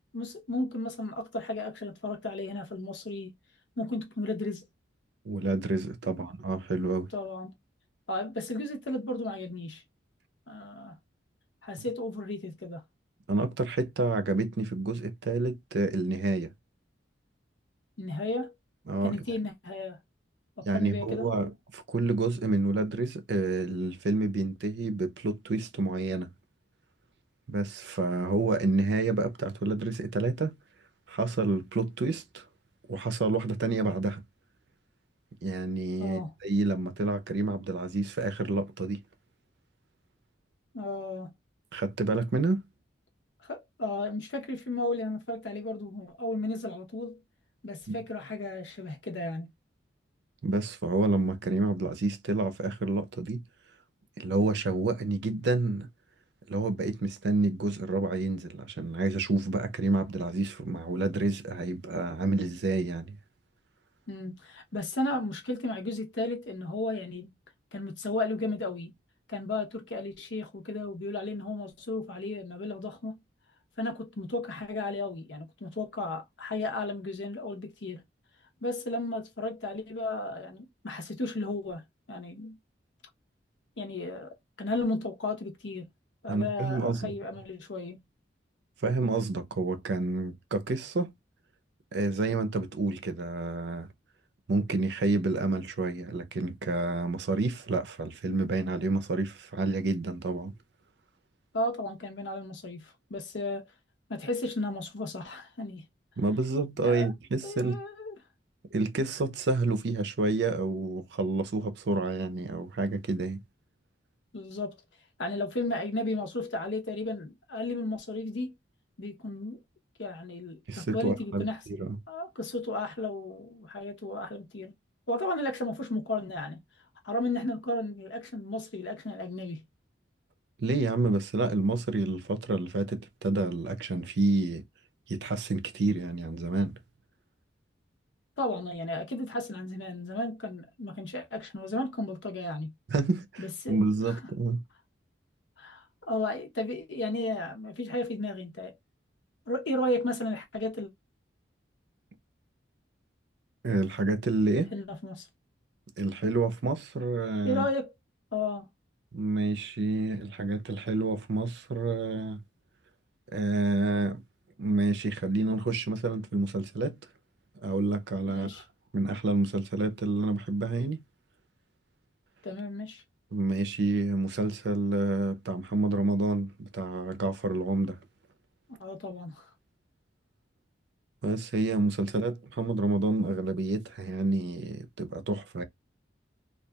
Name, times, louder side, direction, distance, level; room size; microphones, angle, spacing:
voice 1, 0.1-3.3 3.8-4.6 6.0-6.3 7.1-7.5 8.1-9.8 10.5-11.0 11.6-12.8 18.0-18.5 19.0-20.0 20.6-21.3 36.0-36.3 40.7-41.3 43.4-47.2 47.6-49.5 64.1-67.3 67.7-68.9 69.3-73.2 73.8-78.0 78.6-81.8 82.1-82.6 83.8-85.9 86.2-88.0 101.5-103.7 104.1-105.8 106.8-107.1 107.4-108.1 114.3-114.8 115.2-118.5 119.0-119.6 120.0-121.6 122.1-124.7 125.1-126.6 127.0-129.6 138.4-142.7 143.4-143.8 144.1-144.2 145.6-148.7 149.5-150.9 154.7-155.2 157.4-157.9 158.3-158.7 168.3-168.6 172.4-173.0 178.7-179.5, left 2 dB, 75° left, 0.8 m, -34 dB
voice 2, 5.2-7.1 13.3-16.5 18.9-19.1 20.7-26.3 27.5-30.6 31.1-32.4 32.9-34.2 35.4-39.0 41.7-42.6 47.9-48.0 50.4-53.4 54.2-55.9 56.5-63.2 86.3-87.1 88.8-91.1 91.9-93.9 94.5-100.5 106.2-107.8 108.7-113.4 120.7-122.0 130.6-134.6 135.1-136.8 142.9-144.6 153.6-154.7 156.0-157.6 159.1-162.4 163.3-164.2 164.6-167.0 167.6-168.5 168.9-171.0 173.3-178.0 181.2-185.6, right 3 dB, 65° right, 0.5 m, -29 dB
2.7 x 2.3 x 2.2 m
head